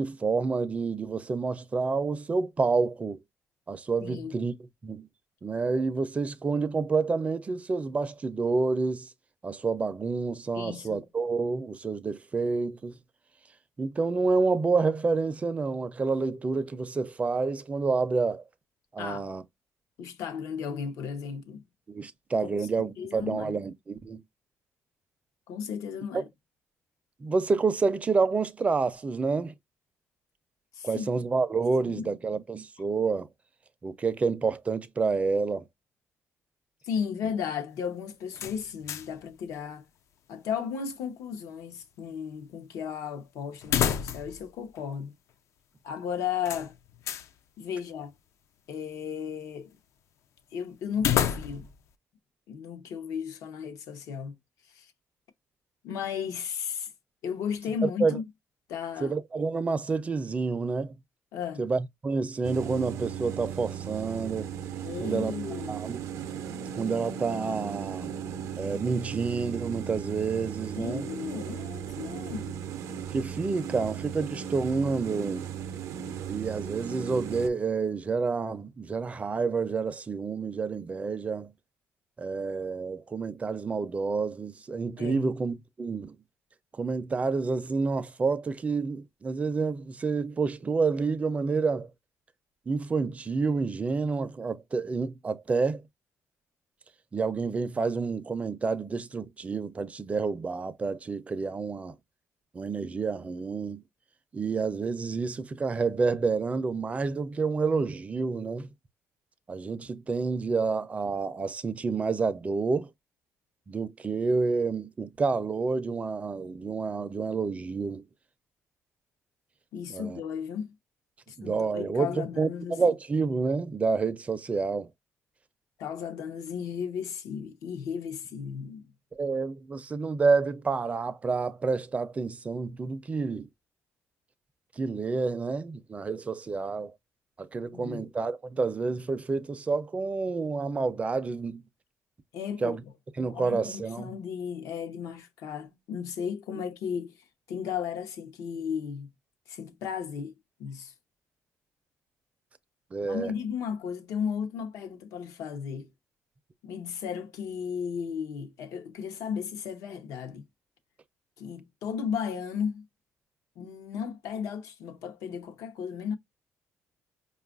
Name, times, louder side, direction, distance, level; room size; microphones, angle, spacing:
voice 1, 0.0-3.2 3.7-4.5 4.8-5.1 5.4-9.1 9.4-13.0 13.8-18.4 18.9-19.4 21.9-24.2 26.1-26.2 27.2-29.5 30.8-33.3 33.8-35.6 57.8-58.2 59.0-61.0 61.6-64.5 65.0-65.3 65.7-66.0 66.8-68.1 68.6-71.1 73.1-75.5 76.3-81.5 82.2-86.2 86.7-91.9 92.7-95.8 97.1-101.9 102.5-103.8 104.3-108.7 109.5-112.9 113.7-118.0 119.9-120.2 121.4-124.9 129.1-133.5 134.8-136.9 137.4-141.6 142.6-142.8 143.2-144.1 152.9-153.3, right 4 dB, 25° right, 0.4 m, -29 dB
voice 2, 4.0-4.4 10.5-11.0 19.0-19.3 20.0-21.6 22.4-22.5 23.0-23.5 25.5-26.3 30.7-31.2 31.8-32.2 36.8-39.9 40.3-45.1 45.8-46.7 47.6-48.1 48.7-49.8 50.5-51.7 52.5-54.4 54.7-54.9 55.8-56.9 57.2-58.2 58.7-59.1 61.3-61.6 64.8-65.8 70.7-72.6 85.0-85.3 119.7-120.7 121.3-122.8 125.8-128.8 137.6-138.1 142.3-142.8 143.3-147.2 147.5-149.1 149.5-150.9 153.0-155.9 156.6-160.4 161.4-162.9 163.6-166.2, left 7 dB, 80° left, 0.7 m, -35 dB
sound 1, 38.3-39.2 39.5-39.6 43.6-44.5 44.8-44.9 46.5-47.3 50.9-51.8, left 9 dB, 65° left, 0.3 m, -29 dB
sound 2, 62.4-77.5, right 8 dB, 75° right, 0.5 m, -37 dB
5.0 x 2.3 x 2.3 m
cardioid pair, 120°, 5 cm